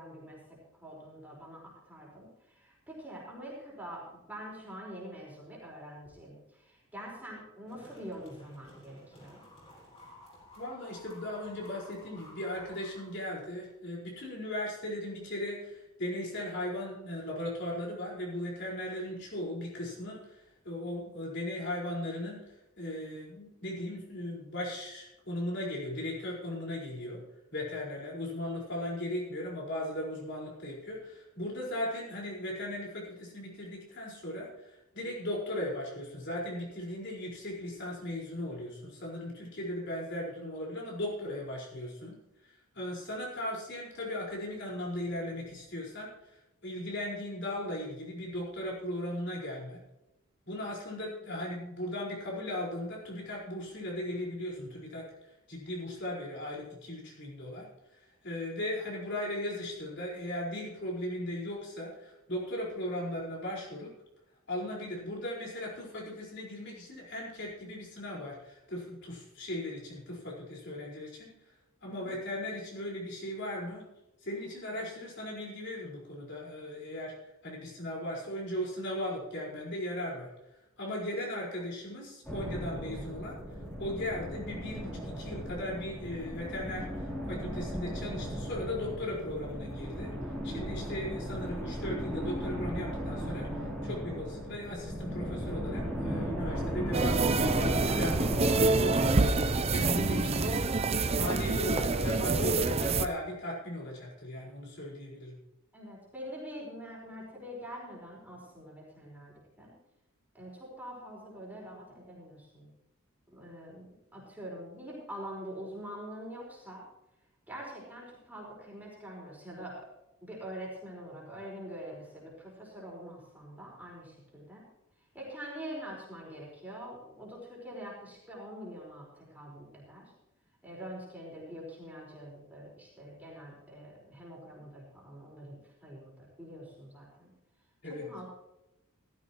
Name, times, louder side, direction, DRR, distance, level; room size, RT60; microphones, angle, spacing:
voice 1, 0.0-9.4 71.8-72.1 81.0-81.2 105.7-109.7 110.3-112.7 113.3-113.9 114.1-116.8 117.5-119.8 120.2-124.6 125.1-130.1 130.6-137.3 137.8-138.3, equal, 10° right, -4 dB, 4.9 m, -45 dB
sound 1, 7.7-13.7, left 1 dB, 30° left, 5.3 m, -54 dB
voice 2, 10.6-22.4 22.8-27.2 27.5-42.1 42.7-49.8 50.5-55.1 55.5-57.7 58.2-63.9 64.5-71.3 71.8-73.8 74.2-77.1 77.4-80.3 80.8-83.4 83.8-90.1 90.4-100.6 101.0-105.4 137.8-138.1, left 1 dB, 55° left, -3 dB, 4.8 m, -37 dB
sound 2, 82.2-100.7, equal, 5° left, 3.4 m, -36 dB
sound 3, 96.9-103.1, right 3 dB, 25° right, 0.5 m, -27 dB
15.0 x 14.5 x 3.1 m, 0.91 s
head